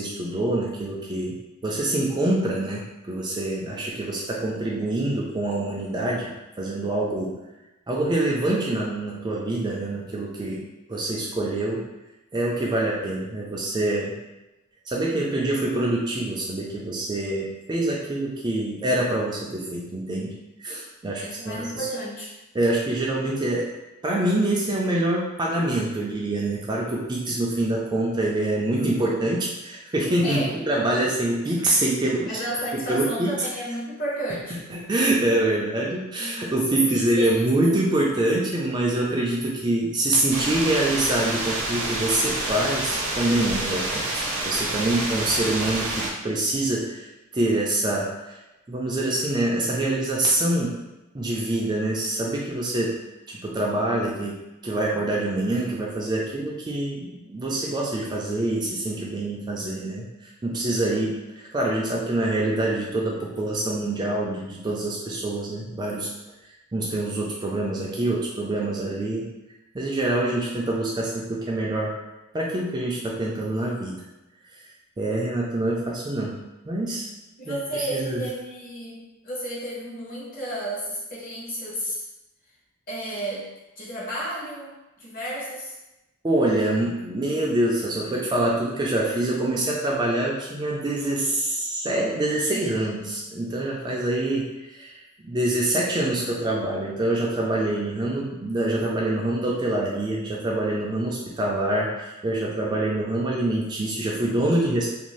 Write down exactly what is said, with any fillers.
estudou, naquilo que você se encontra, né, que você acha que você está contribuindo com a humanidade, fazendo algo algo relevante na na tua vida, né, naquilo que você escolheu, é o que vale a pena, né, você saber que o teu dia foi produtivo, saber que você fez aquilo que era para você ter feito, entende? Eu acho que Essa é o mais são importante. é, acho que geralmente é pra mim esse é o melhor pagamento, eu diria, né. Claro que o Pix no fim da conta ele é muito importante, porque ninguém É, trabalha sem o Pix, sem ter mas a o pelo satisfação Pix. também é muito importante. É verdade. O Pix ele é muito importante, mas eu acredito que se sentir realizado com aquilo que você faz também é importante. Você também é um ser humano que precisa ter essa, vamos dizer assim, né, essa realização de vida, né, saber que você, tipo, trabalha, que que vai acordar de manhã, que vai fazer aquilo que você gosta de fazer e se sente bem em fazer, né. Não precisa ir claro, a gente sabe que não é a realidade de toda a população mundial, de de todas as pessoas, né, vários uns têm os outros problemas aqui, outros problemas ali, mas em geral a gente tenta buscar sempre o que é melhor para aquilo que a gente está tentando na vida. É, Renato, não é fácil não, mas E a gente você precisa teve você teve muitas experiências, eh, de trabalho, diversas? olha, meu Deus do céu, se eu for te falar tudo que eu já fiz, eu comecei a trabalhar eu tinha dezessete dezesseis anos, então já faz aí dezessete anos que eu trabalho, então eu já trabalhei no ramo da já trabalhei no ramo da hotelaria, já trabalhei no ramo hospitalar, eu já trabalhei no ramo alimentício, já fui dono de res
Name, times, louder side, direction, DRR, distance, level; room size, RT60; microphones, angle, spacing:
voice 1, 0.0-1.3 1.6-6.3 6.6-7.4 7.9-10.6 10.9-11.8 12.3-14.1 14.9-20.3 20.6-21.9 22.5-23.7 24.0-32.4 32.9-33.3 34.7-47.1 47.3-48.4 48.7-50.7 51.1-53.0 53.3-66.1 66.7-69.3 69.7-71.9 72.3-74.0 75.0-76.4 76.7-77.1 77.5-78.2 86.2-104.9, right 1 dB, 20° right, -3 dB, 0.3 m, -25 dB
voice 2, 21.2-22.4 30.2-30.6 32.2-34.7 36.2-37.7 77.4-82.0 82.9-83.5 83.8-85.7, right 1 dB, 40° left, -6 dB, 0.9 m, -32 dB
sound 1, 40.3-46.1, right 2 dB, 75° right, 0.7 m, -28 dB
2.6 x 2.3 x 3.0 m, 0.98 s
head